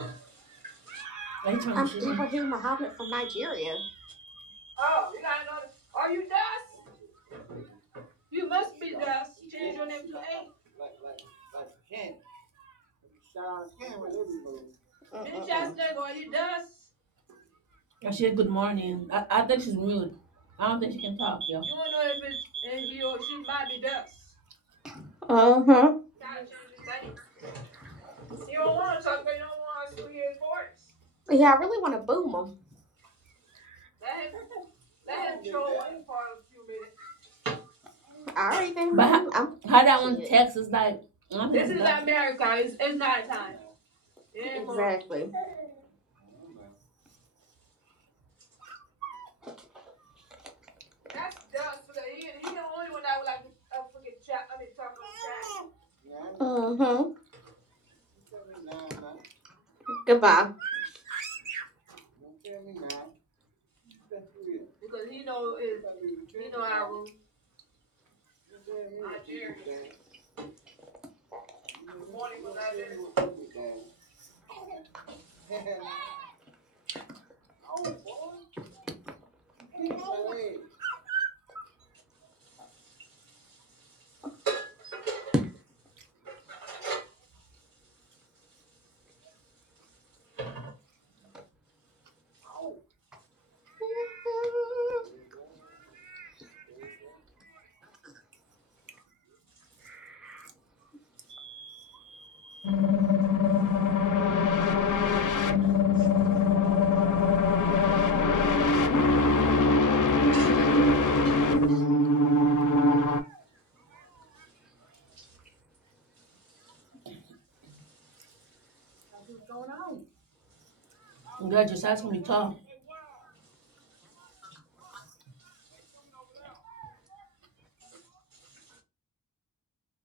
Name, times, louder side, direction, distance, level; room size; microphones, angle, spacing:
voice 1, 0.0-1.0 4.8-6.9 7.3-7.6 7.9-8.0 8.3-10.4 15.2-16.6 21.6-22.4 22.6-24.0 26.2-27.7 28.2-30.7 34.0-34.4 35.0-36.9 37.4-37.6 38.5-39.0 41.5-43.5 44.3-45.0 51.1-55.5 64.9-65.8 66.3-67.1 69.0-69.7 70.4-70.5 72.0-73.8 75.1-75.2 75.5-75.6 76.9-77.0 77.8-78.2 82.8-82.9 83.3-83.9 84.4-85.3 86.2-87.1 90.3-90.7 106.0-106.1 110.2-111.4 115.2-115.3 117.7-117.8 128.5-128.6, right 3 dB, 85° right, 1.1 m, -33 dB
voice 2, 0.9-2.5 3.0-3.9 7.5-7.6 9.6-9.8 10.8-11.1 11.5-11.6 11.9-12.1 13.4-14.6 18.0-20.1 20.6-23.3 35.1-35.8 37.0-37.1 38.2-38.3 38.9-39.2 39.7-41.0 41.3-41.7 45.3-45.7 49.0-49.3 55.1-55.6 56.1-56.4 58.3-59.1 59.9-60.0 60.6-60.7 61.1-61.6 62.4-63.1 64.1-64.6 65.8-66.5 68.7-69.4 69.7-69.9 71.9-73.0 73.7-73.8 74.6-74.8 75.5-76.2 77.7-77.9 78.2-78.3 79.7-81.3 92.5-92.7 94.0-94.2 95.1-95.2 96.1-96.3 96.8-96.9 101.3-101.7 109.4-109.6 109.9-110.1 111.1-111.2 112.6-113.0 119.5-120.0 121.3-122.5 122.9-123.0 126.7-126.9, right 4 dB, 65° right, 0.7 m, -30 dB
voice 3, 1.7-3.8 15.1-15.6 24.8-25.9 26.5-26.9 27.7-28.2 31.3-32.5 38.4-39.5 40.0-40.3 44.5-45.3 49.4-49.5 51.1-51.2 52.4-52.5 56.4-57.1 58.9-59.0 59.9-60.5 60.8-60.9 71.3-71.4 74.9-75.0 93.8-95.0 99.8-100.5 109.5-109.7 110.1-110.7 111.7-111.8 124.9-125.0, equal, ahead, 0.4 m, -26 dB
sound 1, 102.6-113.2, left 3 dB, 65° left, 0.4 m, -23 dB
2.9 x 2.1 x 2.5 m
wide cardioid pair, 150°, 33 cm